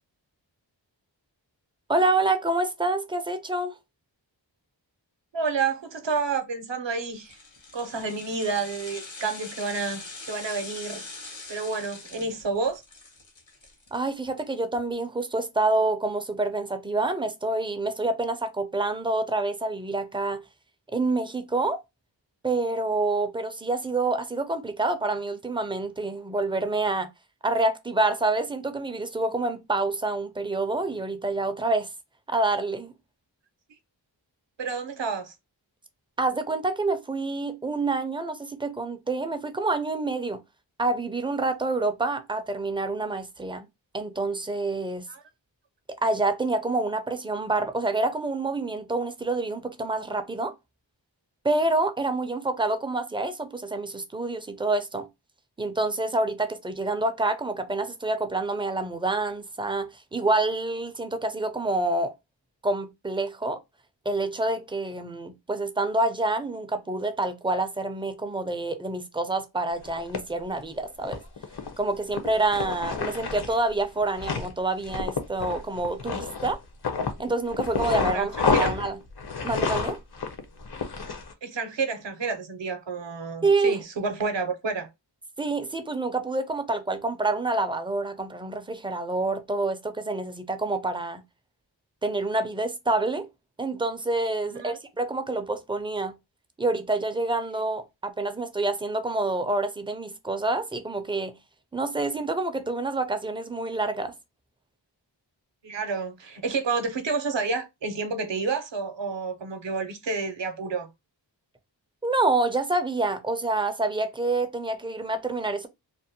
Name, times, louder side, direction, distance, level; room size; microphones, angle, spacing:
voice 1, 1.9-3.7 13.9-20.4 20.9-21.8 22.4-27.1 27.4-31.9 32.3-32.9 36.2-40.4 40.8-43.7 43.9-45.1 46.0-50.5 51.4-55.1 55.6-62.1 62.6-63.6 64.1-71.2 71.8-76.6 77.2-79.0 79.4-80.0 83.4-83.8 85.4-91.2 92.0-93.3 93.6-96.2 96.6-101.3 101.7-104.1 112.0-115.7, right 2 dB, 10° right, 0.3 m, -27 dB
voice 2, 5.3-7.3 7.7-11.0 11.5-12.8 34.6-35.3 45.1-45.2 78.1-78.3 78.5-78.7 81.4-84.9 94.4-94.8 105.6-110.9, right 4 dB, 70° right, 0.6 m, -29 dB
sound 1, 7.1-14.4 14.7-14.8, left 3 dB, 75° left, 1.0 m, -43 dB
sound 2, 69.8-70.2 71.0-71.7 72.1-73.6 74.0-74.5 74.8-76.5 76.8-81.3, left 5 dB, 60° left, 0.6 m, -29 dB
2.6 x 2.1 x 2.6 m
wide cardioid pair, 50°, 46 cm